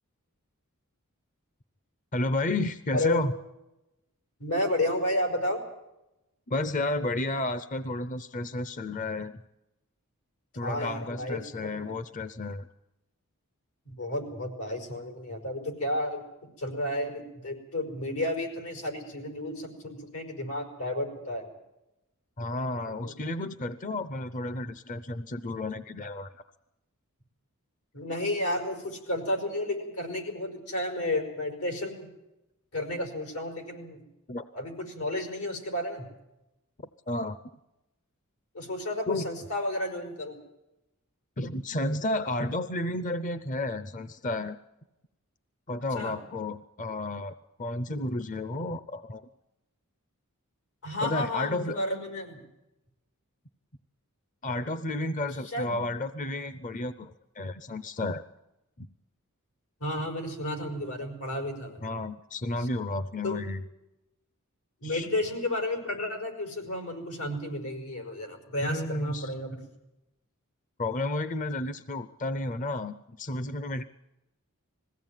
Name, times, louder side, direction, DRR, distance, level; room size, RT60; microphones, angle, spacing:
voice 1, 2.1-3.3 6.5-9.3 10.5-12.6 22.4-26.3 34.3-34.4 37.1-37.4 39.1-39.3 41.4-44.6 45.7-47.3 47.6-49.3 51.0-51.8 54.4-58.2 58.8-58.9 61.8-63.6 64.8-65.1 68.6-69.3 70.8-73.8, left 2 dB, 35° left, 13 dB, 0.7 m, -32 dB
voice 2, 4.4-5.6 10.6-11.9 13.9-16.2 16.6-21.5 22.9-23.1 27.9-32.1 32.7-34.0 34.5-36.1 38.5-40.4 45.9-46.2 50.8-52.4 55.5-55.7 59.8-61.8 62.6-62.7 63.2-63.4 64.8-69.6, left 1 dB, 90° left, 5 dB, 5.4 m, -32 dB
21.0 x 16.0 x 9.1 m, 0.93 s
head